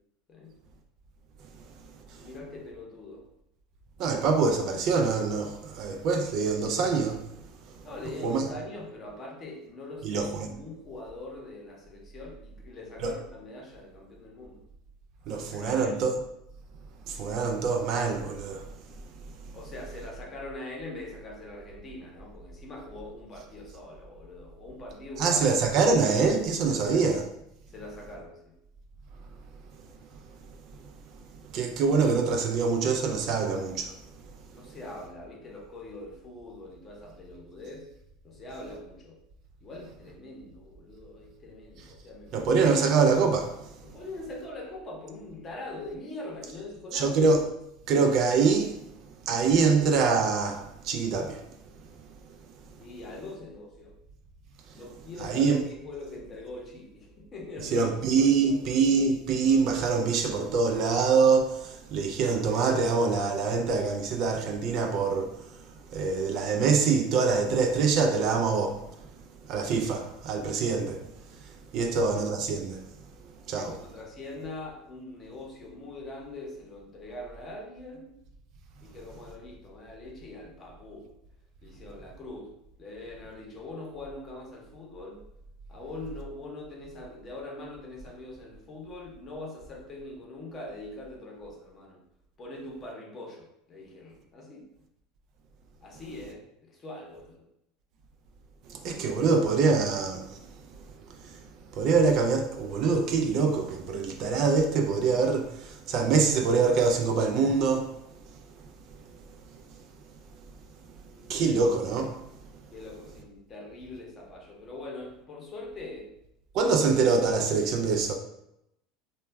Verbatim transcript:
¿sabes? Mirá qué pelotudo. No, el Papu desapareció, no, no. Después le dieron dos años. No, le dieron dos años, pero aparte no lo sacó ningún jugador de la selección y le sacaron la medalla de campeón del mundo. Los funaron todos. Funaron todos mal, boludo. O sea, se la sacaron a él en vez de sacársela a Argentina, ¿no? Porque encima jugó un partido solo, boludo. Jugó un partido. Ah, ¿se la sacaron a él? Eso no sabía. Se la sacaron, sí. Qué, qué bueno que no trascendió mucho eso, no se habla mucho. No se habla, viste, los códigos del fútbol y toda esa pelotudez. No se habla mucho. Igual es tremendo, boludo, es tremendo. O sea, me Nos podrían haber sacado la copa. Podrían haber sacado la copa por un tarado de mierda. No es Yo creo, creo que ahí, ahí entra Chiquitapia. Y algo se negoció. No ahí qué fue lo que entregó Chiqui. Hicieron pin, pin, pin, bajaron Ville por todos lados. Le dijeron, tomá, te damos la, la venta de camiseta de Argentina por eh, la de Messi, todas las de tres estrellas, te la damos a la FIFA, al presidente. Y esto no trasciende. Chao. No trascienda, un negocio muy grande, se lo entregaron a alguien y quedó como listo, mala leche y al Papu le hicieron la cruz. Le deben haber dicho, vos no jugás nunca más al fútbol, a vos no, vos no tenés, de ahora en más no tenés amigos en el fútbol, no vas a ser técnico nunca, dedicate a otra cosa, hermano. Ponete un parripollo, le dijeron. Así. Así, eh, textual, boludo. Es que, boludo, podría... Podría haber cambiado... Oh, boludo, qué loco, que por el tarado este podría haber... O sea, Messi se podría haber quedado sin Copa del Mundo. Qué loco, ¿no? Qué loco, sí, terrible zapallo. Pero bueno, por suerte... ¿Cuándo se enteró toda la selección de eso?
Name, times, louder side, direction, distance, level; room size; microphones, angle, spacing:
voice 1, 2.2-3.2 7.8-14.6 15.3-16.0 19.5-25.9 26.7-27.0 27.7-28.5 34.5-37.9 38.2-39.2 39.6-42.5 43.8-47.2 52.8-54.0 54.7-58.7 71.7-72.1 73.5-78.1 78.8-81.1 81.6-82.5 82.8-85.2 85.7-92.0 92.4-94.7 95.8-97.4 111.1-111.3 112.7-116.1, left 2 dB, 30° left, 0.8 m, -43 dB
voice 2, 4.0-7.2 8.2-8.5 10.0-10.5 13.0-13.1 15.3-16.1 17.1-18.7 25.2-27.2 31.5-33.9 42.3-43.6 46.9-47.4 47.9-48.7 49.3-51.4 55.2-55.6 57.7-65.4 65.9-68.9 69.5-71.1 71.7-72.8 73.5-73.7 98.8-100.4 101.7-108.0 111.3-112.2 116.5-118.1, right 4 dB, 55° right, 0.3 m, -24 dB
2.2 x 2.0 x 3.3 m
supercardioid pair, 120°, 0 cm